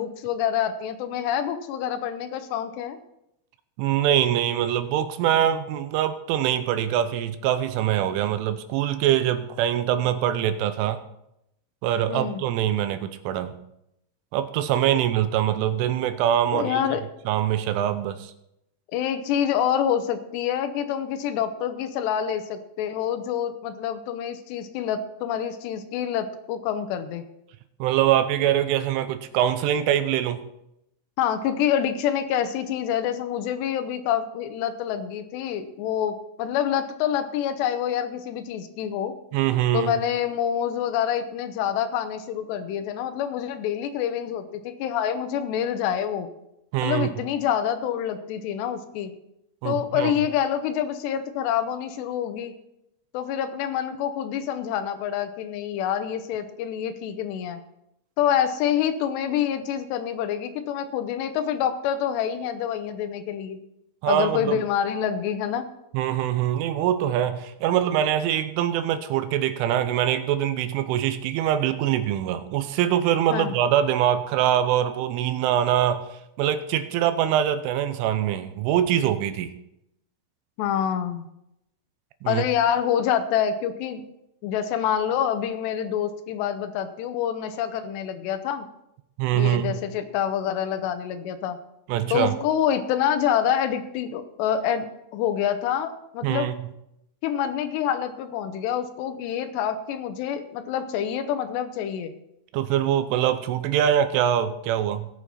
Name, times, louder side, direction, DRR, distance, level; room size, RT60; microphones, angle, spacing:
voice 1, 0.0-3.0 12.1-12.4 14.9-15.0 16.5-17.1 18.9-27.2 31.2-39.1 39.7-46.3 46.8-49.1 49.6-52.5 53.1-57.6 58.2-63.6 64.1-65.7 73.3-73.6 80.6-81.3 82.3-84.0 84.4-88.7 89.3-91.6 92.1-96.5 97.2-102.1, left 9 dB, 75° left, 8 dB, 2.7 m, -27 dB
voice 2, 3.8-11.0 11.8-13.5 14.3-17.0 17.3-18.3 27.8-30.4 39.3-39.9 46.7-47.1 49.6-50.1 64.0-64.6 65.9-76.1 76.4-79.5 82.2-82.4 89.2-89.9 91.9-92.3 96.2-96.7 102.5-105.1, right 11 dB, 85° right, 10 dB, 3.1 m, -23 dB
19.0 x 7.0 x 4.2 m, 0.82 s
omnidirectional pair, 5.8 m